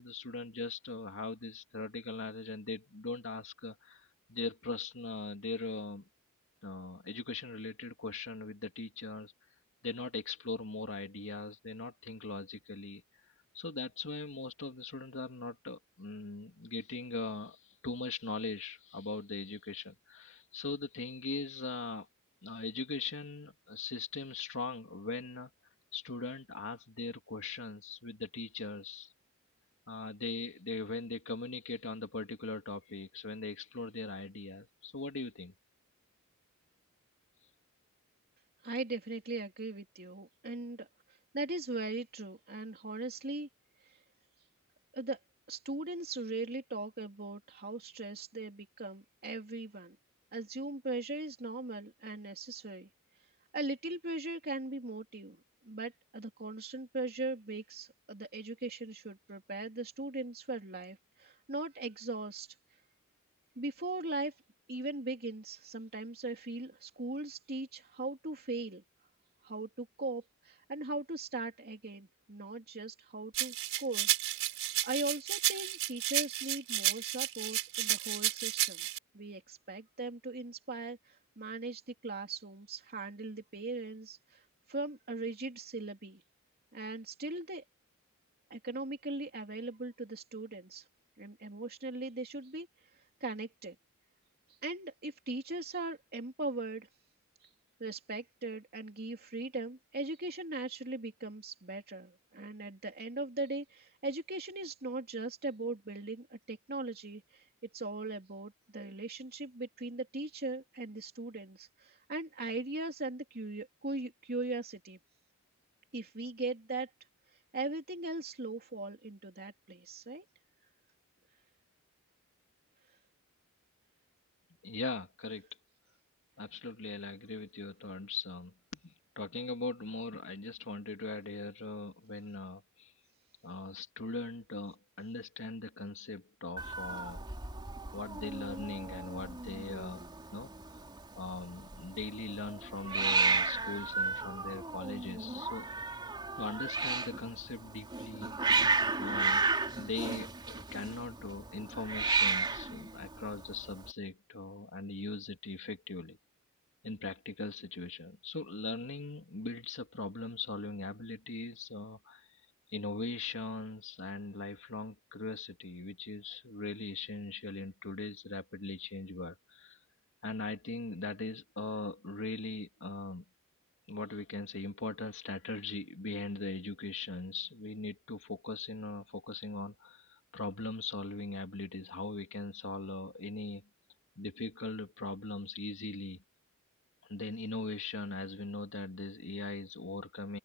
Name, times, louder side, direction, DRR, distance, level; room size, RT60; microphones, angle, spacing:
voice 1, 0.0-6.0 6.6-9.3 9.8-13.0 13.5-22.1 22.4-25.5 25.9-29.1 29.9-35.5 124.6-125.5 126.4-128.5 128.8-132.9 133.4-137.2 137.5-137.6 137.9-140.1 140.3-140.9 141.2-146.1 146.4-148.4 149.0-149.4 149.7-156.2 156.8-162.4 162.7-169.8 170.2-173.2 173.9-183.6 184.2-186.2 187.0-190.4, left 3 dB, 65° left, 2.4 m, -40 dB
voice 2, 38.6-43.5 43.8-44.0 44.9-45.2 45.5-50.0 50.3-52.9 53.5-55.4 55.7-62.6 63.6-64.4 64.7-68.8 69.4-74.1 74.4-78.9 79.1-86.2 86.7-87.6 88.5-90.9 91.2-93.7 94.5-96.9 97.4-97.5 97.8-107.5 107.7-115.0 115.9-116.9 117.3-120.2, right 2 dB, 45° right, 2.9 m, -39 dB
sound 1, 73.3-79.0, right 13 dB, 65° right, 5.3 m, -32 dB
Hiss, 136.6-153.9, right 4 dB, 20° right, 3.8 m, -33 dB
open air
head